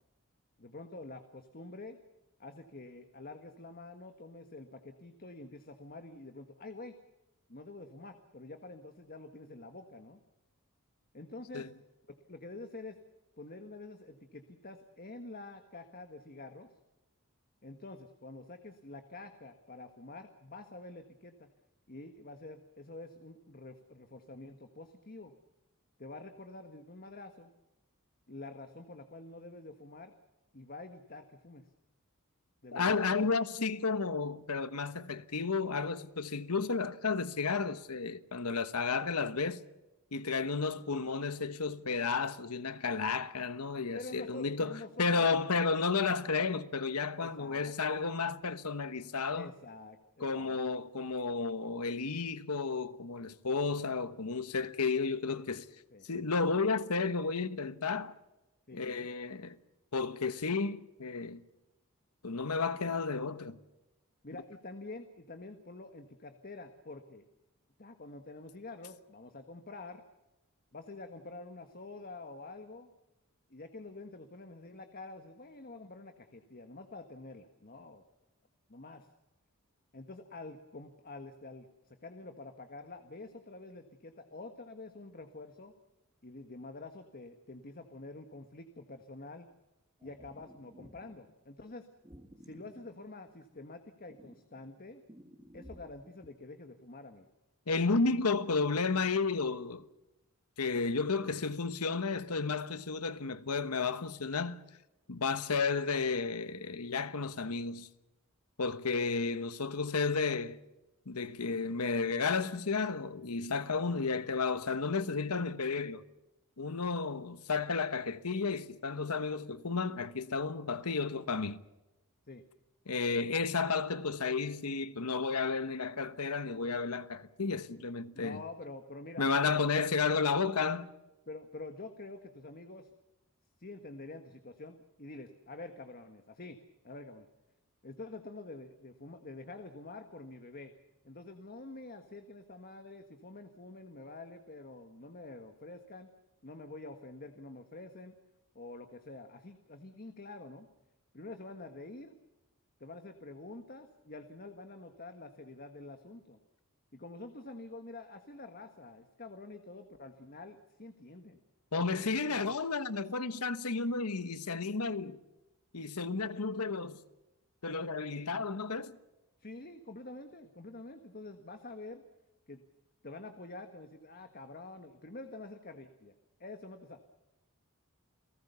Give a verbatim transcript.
De pronto la costumbre hace que alargues la mano, tomes el paquetito y empieces a fumar y de pronto, ay güey, no debo de fumar, pero ya para entonces ya lo tienes en la boca, ¿no? Entonces, sí. lo, lo que debes hacer es poner una de esas etiquetitas en la caja de cigarros. Entonces, cuando saques la caja para fumar, vas a ver la etiqueta y va a ser, eso es un reforzamiento positivo. Te va a recordar desde un madrazo la razón por la cual no debes de fumar y va a evitar que fumes. Algo así como, pero más efectivo, algo así, pues incluso las cajas de cigarros, eh, cuando las agarras las ves y traen unos pulmones hechos pedazos y una calaca, ¿no? Y así, es un mito, pero, pero no nos las creemos, pero ya cuando es algo más personalizado, como, como el hijo, como la esposa, o como un ser querido, yo creo que sí, sí, lo voy a hacer, lo voy a intentar, sí. eh, porque sí, eh, pues no me va a quedar de otra. Mira, y también, y también ponlo en tu cartera, porque ya cuando tenemos cigarros, vamos a comprar, vas a ir a comprar una soda o algo, y ya que los ven, te los ponen en la cara, dices, bueno, voy a comprar una cajetilla, nomás para tenerla, no, nomás. Entonces, al, al, este, al sacar dinero para pagarla, ves otra vez la etiqueta, otra vez un refuerzo, y de, de madrazo te, te empieza a poner un conflicto personal, y acabas no comprando. Entonces, si lo haces de forma sistemática y constante, eso garantiza de que dejes de fumar, amigo. El único problema ahí, que yo creo que sí funciona, estoy más estoy seguro de que me, puede, me va a funcionar, va a ser de ya con los amigos. Porque nosotros es de, de que me regalas un cigarro y saca uno y ahí te va. O sea, no necesitas ni pedirlo. Uno saca la cajetilla y si están dos amigos que fuman, aquí está uno para ti y otro para mí. Sí. Eh, esa parte, pues ahí sí, pues no voy a ver ni la cartera ni voy a ver la cajetilla, simplemente no, pero, pero mira, me van a poner el cigarro en la boca. Pero, pero yo creo que tus amigos sí entenderían tu situación y diles, a ver cabrones, así, a ver cabrones, estoy tratando de, de, de, fuma, de dejar de fumar por mi bebé. Entonces no me acerquen a esta madre, si fumen, fumen, me vale, pero no me ofrezcan. No me voy a ofender que no me ofrecen, o lo que sea, así, así bien claro, ¿no? Primero se van a reír, te van a hacer preguntas, y al final van a notar la seriedad del asunto. Y como son tus amigos, mira, así es la raza, es cabrón y todo, pero al final sí entienden. O me siguen a ronda, a lo mejor en chance y uno y, y se anima y, y se une al club de los, de los rehabilitados, ¿no crees? Sí, completamente, completamente. Entonces vas a ver que te van a apoyar, te van a decir, ah, cabrón, primero te van a hacer carrilla, eso no te sabe.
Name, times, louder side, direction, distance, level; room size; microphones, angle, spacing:
voice 1, 0.6-2.0 2.4-6.9 7.5-10.2 11.1-11.7 12.1-13.0 13.4-16.7 17.6-21.5 21.9-25.3 26.0-27.5 28.3-30.1 30.5-31.7 32.6-33.3 43.9-45.3 47.2-47.9 49.3-50.8 55.3-55.5 55.9-56.1 58.7-59.1 64.2-67.3 67.8-70.0 70.7-72.9 73.5-78.0 78.7-79.1 79.9-85.7 86.2-89.5 90.0-91.9 92.4-95.0 95.5-97.3 122.3-122.4 128.1-129.6 131.3-132.9 133.6-136.6 136.8-137.3 137.8-140.7 141.0-146.1 146.4-148.1 148.5-150.7 151.1-152.2 152.8-156.4 156.9-161.4 162.0-162.5 169.4-172.0 172.5-172.6 173.0-176.1 176.4-177.0, left 2 dB, 45° left, 1.6 m, -47 dB
voice 2, 32.7-39.6 40.1-49.5 50.2-55.6 56.0-58.1 58.7-59.6 59.9-61.4 62.2-63.6 97.7-99.8 100.6-104.6 105.1-107.9 108.6-110.6 111.1-116.0 116.6-121.6 122.9-128.4 129.2-130.9 161.7-165.2 165.7-167.0 167.6-169.0, left 4 dB, 85° left, 1.2 m, -32 dB
sound 1, 90.0-91.2 92.0-93.6 94.1-96.3, equal, 15° right, 2.4 m, -56 dB
29.5 x 18.5 x 6.9 m
head